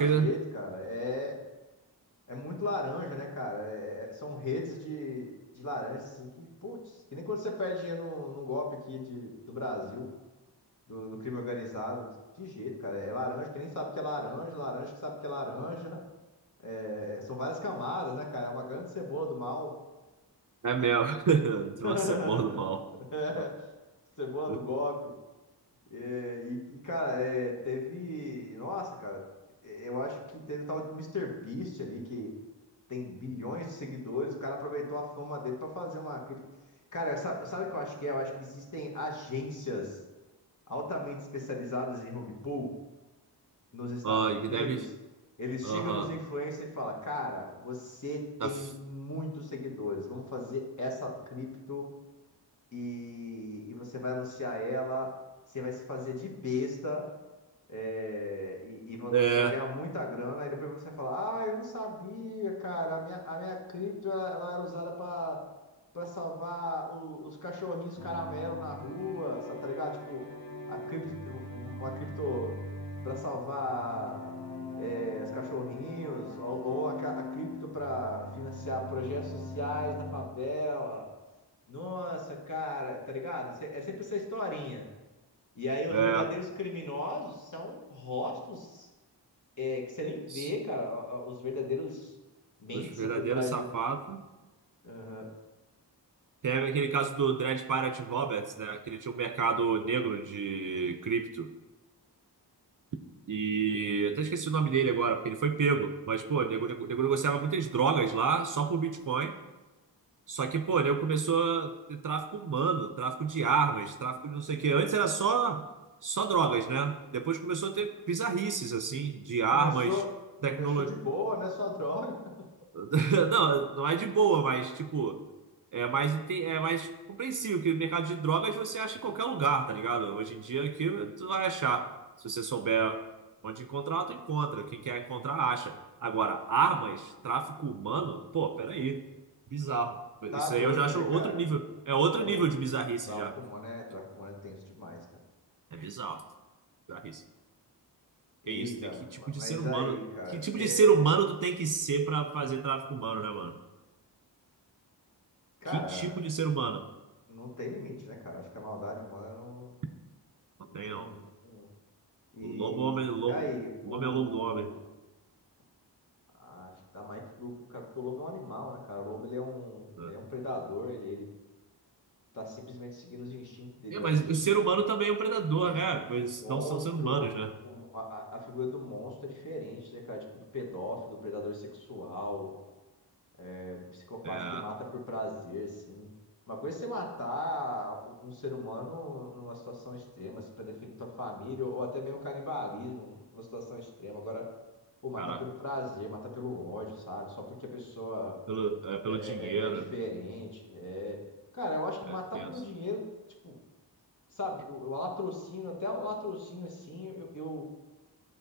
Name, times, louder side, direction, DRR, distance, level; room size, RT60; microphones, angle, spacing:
voice 1, 0.0-1.4 2.3-10.1 10.9-12.1 12.4-16.0 16.6-19.7 21.8-22.6 22.9-23.5 24.2-25.1 25.9-29.2 29.6-32.3 32.9-36.4 36.9-40.0 40.7-42.7 43.7-44.9 45.4-51.9 52.7-55.1 55.5-57.1 57.7-65.4 65.9-70.2 70.7-72.5 73.0-74.4 74.8-81.1 81.7-84.9 85.5-88.9 89.6-92.1 92.6-93.7 94.8-95.3 119.5-120.1 120.5-122.1 140.3-141.4 142.1-142.4 143.0-145.0 148.5-151.1 155.6-156.2 157.3-159.7 160.7-161.7 162.4-162.9 163.3-164.8 166.4-171.3 172.3-174.5 175.5-175.8 176.2-182.5 183.4-186.1 186.5-194.5 195.0-198.4 199.0-201.2 201.5-203.0 203.4-203.5 204.3-207.6, left 1 dB, 45° left, 0 dB, 1.3 m, -36 dB
voice 2, 20.6-22.8 24.5-24.6 44.0-44.8 45.6-46.1 48.4-48.5 59.1-59.6 85.9-86.3 90.3-90.5 92.7-94.2 96.4-101.5 103.3-109.3 110.3-115.7 116.0-120.0 120.4-120.9 122.7-125.2 125.7-131.9 132.2-133.0 133.4-139.0 139.5-143.3 145.7-146.2 146.9-147.2 148.5-148.9 149.3-150.0 150.3-153.6 155.7-156.8 160.7-161.1 162.4-163.5 163.9-164.7 170.0-170.1 173.9-177.5 184.2-184.6 195.2-195.4 198.5-199.9 202.3-202.5, right 6 dB, 50° right, 8 dB, 0.5 m, -29 dB
sound 1, 68.0-80.2, left 2 dB, 65° left, 1.1 m, -42 dB
9.1 x 4.1 x 2.7 m, 1.1 s
wide cardioid pair, 55°, 42 cm